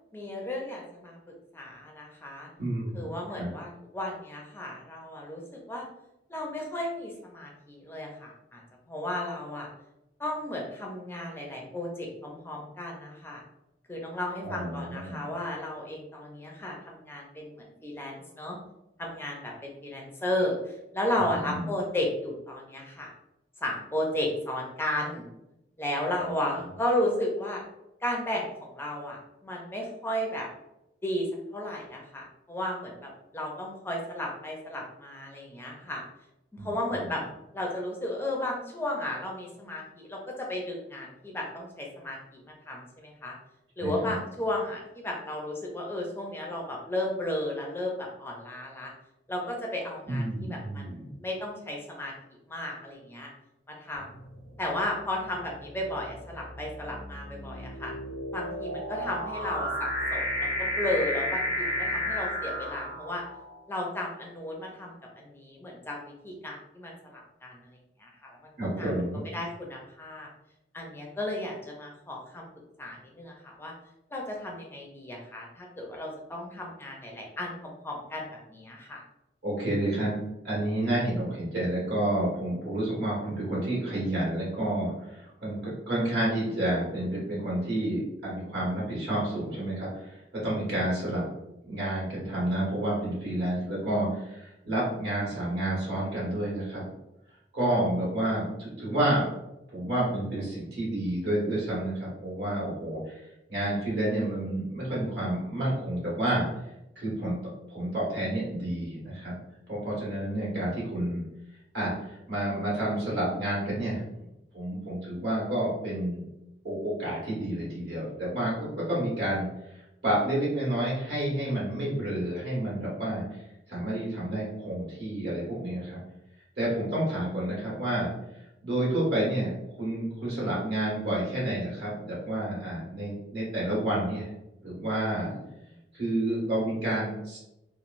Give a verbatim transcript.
มีเรื่องอยากจะมาปรึกษานะคะอืมคือว่าเหมือนว่าทุกวันเนี้ยค่ะเราอะรู้สึกว่าเราไม่ค่อยมีสมาธิเลยอะค่ะอาจจะเพราะว่าเราอะต้องเหมือนทำงานหลายๆโปรเจกต์พร้อมๆกันนะคะคือต้องเล่าให้อ๋ฟังก่อนนะคะอว่าเราเองตอนเนี้ยค่ะทำงานเป็นเหมือน Freelance เนาะทำงานแบบเป็น Freelancer แล้วเราอะรับครับผมโปรเจกต์อยู่ตอนเนี้ยค่ะสามโปรเจกต์ซ้อนกันแล้วเราอะก็รู้สึกว่าการแบ่งของเราอะมันไม่ค่อยแบบดีสักเท่าไรอะค่ะเพราะว่าเหมือนแบบเราต้องคอยสลับไปสลับมาอะไรอย่างเงี้ยค่ะเพราะว่าเหมือนแบบเราจะรู้สึกว่าเออบางช่วงอะเรามีสมาธิเราก็จะไปดึงงานที่แบบต้องใช้สมาธิมาทำใช่ไหมคะหรือว่าใช่ครับบางช่วงอะที่แบบเรารู้สึกว่าเออช่วงเนี้ยเราแบบเริ่มเบลอแล้วเริ่มแบบอ่อนล้าแล้ว เราก็จะไปเอาอืงานที่แบบมันมไม่ต้องใช้สมาธิมากอะไรอย่างเงี้ยมาทำแต่ว่าพอทำแบบนี้บ่อยๆอะสลับไปสลับมาบ่อยๆอะค่ะบางทีมันก็ทำให้เราอะสับสนแล้วก็เบลอแล้วบางทีมันก็ทำให้เราเสียเวลาเพราะว่าเราจำอันนู้นมาทำกับอันนี้เหมือนจำวิธีการที่มันสลับกันอะไรอย่างเงี้ยค่ะแล้วมันก็งานครับผมมันก็ไม่ได้คุณภาพอันเนี้ยก็เลยอยากจะมาขอคำปรึกษานิดหนึ่งอะค่ะว่าเราจะทำยังไงดีอะคะถ้าเกิดว่าเราจะต้องทำงานหลายๆอันพร้อมๆกันแบบนี้อะค่ะ โอเคเลยครับอันนี้น่าเห็นอกเห็นใจแล้วก็ผมผมรู้สึกว่าคุณเป็นคนที่ขยันแล้วก็ค่อนค่อนค่อนข้างที่จะเป็นเป็นเป็นคนที่อ่ามีความรับผิดชอบสูงใช่ไหมครับก็ต้องมีการสลับงานกันทำนะเพราะว่าเป็น Freelance แล้วก็รับงานสามงานซ้อนกันด้วยนะครับก็แบบว่าถือถือว่าผมว่าเป็นเป็นสิ่งที่ดีด้วยด้วยซ้ำนะครับเพราะว่าโอ้โฮงาน Freelance เนี่ยมันไม่ค่อยมีความมั่นคงแต่ว่าคือผลตผลตอบแทนเนี่ยดีนะครับ เพราะเพราะฉะนั้นแล้วเนี่ยการที่คุณอะมามาทำสลับงานกันเนี่ยผมผมถือว่าก็เป็นโอโอกาสที่ดีเลยทีเดียวแต่ว่าก็ก็ต้องมีการปรับเล็กๆน้อยๆให้ให้มันไม่เบลอให้มันแบบว่าสามารถที่จะทำได้คงที่อะไรพวกนี้อะครับแต่ผมต้องถามก่อนนะครับว่าโดยทั่วไปเนี่ยคุณคุณสลับงานบ่อยแค่ไหนเหรอครับแบบว่าอ่าในในแต่ละวันเนี่ยหรือว่าคือเรามีการ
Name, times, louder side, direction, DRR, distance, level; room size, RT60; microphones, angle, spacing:
voice 1, 0.1-1.2 1.5-2.5 2.9-5.9 6.3-8.6 8.9-9.7 10.2-13.4 13.9-18.6 19.0-23.1 23.6-25.3 25.8-27.6 28.0-30.5 31.0-36.0 36.5-37.2 37.5-43.3 43.8-48.9 49.3-52.1 52.5-53.3 53.7-54.1 54.6-57.9 58.3-63.2 63.7-67.7 68.0-70.3 70.7-72.5 72.8-73.7 74.1-79.0 135.3-135.8, left 1 dB, 15° left, -1 dB, 0.4 m, -34 dB
voice 2, 2.6-3.1 3.4-3.6 14.4-15.2 21.2-21.7 26.2-26.3 36.6-36.7 37.0-37.1 43.8-44.1 50.0-51.1 68.6-69.2 79.4-80.2 80.4-91.3 91.6-96.8 97.5-99.3 99.7-103.2 103.5-106.4 106.9-107.4 107.7-109.3 109.7-111.2 111.7-114.0 114.5-116.2 116.6-126.0 126.6-128.1 128.6-129.5 129.8-134.3 134.6-135.3 135.9-137.4, right 1 dB, 70° right, -7 dB, 1.4 m, -30 dB
sound 1, 54.0-54.4 55.3-63.5, equal, 80° left, 0.8 m, -32 dB
3.0 x 2.4 x 2.5 m, 0.90 s
head